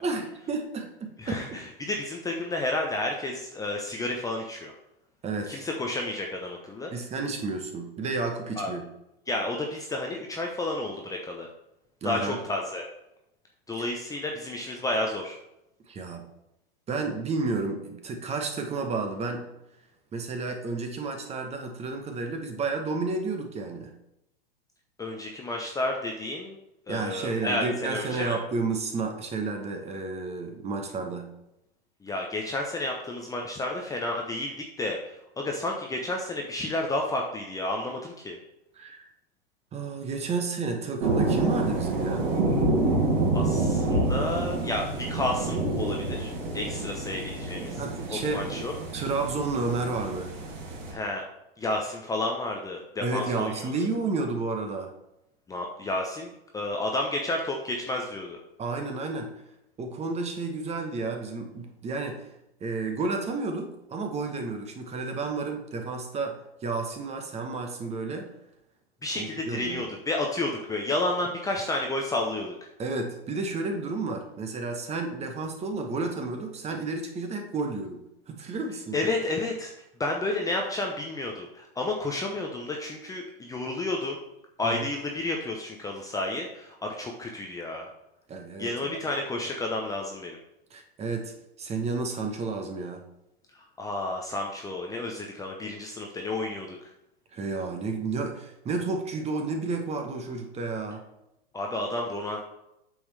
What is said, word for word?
Bir de bizim takımda herhâlde herkes, eee, sigara falan içiyor. Evet. Kimse koşamayacak adamakıllı. E, sen içmiyorsun. Bir de Yakup A içmiyor. ya, o da bizde, hani, üç ay falan oldu bırakalı. Hı Daha hı. çok taze. Dolayısıyla bizim işimiz bayağı zor. Ya, ben bilmiyorum. T karşı takıma bağlı. Ben mesela önceki maçlarda hatırladığım kadarıyla biz bayağı domine ediyorduk yani. Önceki maçlar dediğin, Ya, eee, şeyler, veya geçen sene sene önce yaptığımız sınav şeylerde, eee, maçlarda. Ya, geçen sene yaptığımız maçlarda fena değildik de aga sanki geçen sene bir şeyler daha farklıydı ya, anlamadım ki. A, geçen sene takımda kim vardı bizim ya? Aslında ya bir Kasım olabilir ekstra sayabileceğimiz. Ha, O şey, maç yok. Trabzonlu Ömer vardı. He, Yasin falan vardı. Evet, Defans Yasin de iyi oynuyordu. oynuyordu bu arada. Na Yasin, eee, adam geçer top geçmez diyordu. Aynen, aynen. O konuda şey güzeldi ya bizim yani, eee, gol atamıyorduk ama gol demiyorduk. Şimdi kalede ben varım, defansta Yasin var, sen varsın böyle. Bir şekilde Çok iyi oluyor. direniyorduk ve atıyorduk böyle. Yalandan birkaç tane gol sallıyorduk. Evet, bir de şöyle bir durum var. Mesela sen defansta ol da gol atamıyorduk. Sen ileri çıkınca da hep gol yiyordun. Hatırlıyor musun? Evet, evet. Ben böyle ne yapacağımı bilmiyordum. Ama koşamıyordum da çünkü yoruluyordum. Hı Ayda hı. yılda bir yapıyoruz çünkü halı sahayı. Abi çok kötüydü ya. Yani evet Yanıma bir ya. tane koşacak adam lazım benim. Evet, senin yanına Sancho lazım ya. A! Sancho ne özledik ama birinci sınıfta ne oynuyorduk. He ya, ne ne ne topçuydu o, ne bilek vardı o çocukta ya. Abi adam Ronal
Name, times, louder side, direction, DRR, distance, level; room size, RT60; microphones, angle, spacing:
voice 1, 0.0-1.4 5.2-5.6 6.9-8.8 12.0-12.4 13.7-13.9 15.9-16.2 16.9-19.5 20.1-23.9 26.9-31.3 38.8-39.1 39.7-42.3 47.8-48.4 48.9-50.3 53.0-54.9 58.6-59.3 59.8-62.3 62.6-68.3 69.1-69.9 72.8-79.0 84.6-84.9 88.3-89.0 90.7-91.3 91.6-93.0 97.3-101.0, right 3 dB, 20° right, 4 dB, 1.2 m, -31 dB
voice 2, 1.2-4.7 5.5-6.9 8.6-8.7 9.3-11.5 12.0-12.8 13.7-15.4 25.0-26.6 26.9-28.4 32.0-38.4 43.3-47.8 48.1-48.7 50.9-51.2 51.6-53.7 55.5-58.4 69.0-72.7 78.9-79.7 80.0-84.2 84.6-87.9 88.6-90.4 93.8-96.8 101.5-102.4, left 2 dB, 10° left, 1 dB, 0.8 m, -31 dB
sound 1, 41.0-50.9, right 2 dB, 40° right, 2.7 m, -28 dB
8.6 x 6.2 x 3.4 m, 0.85 s
hypercardioid pair, 105°, 30 cm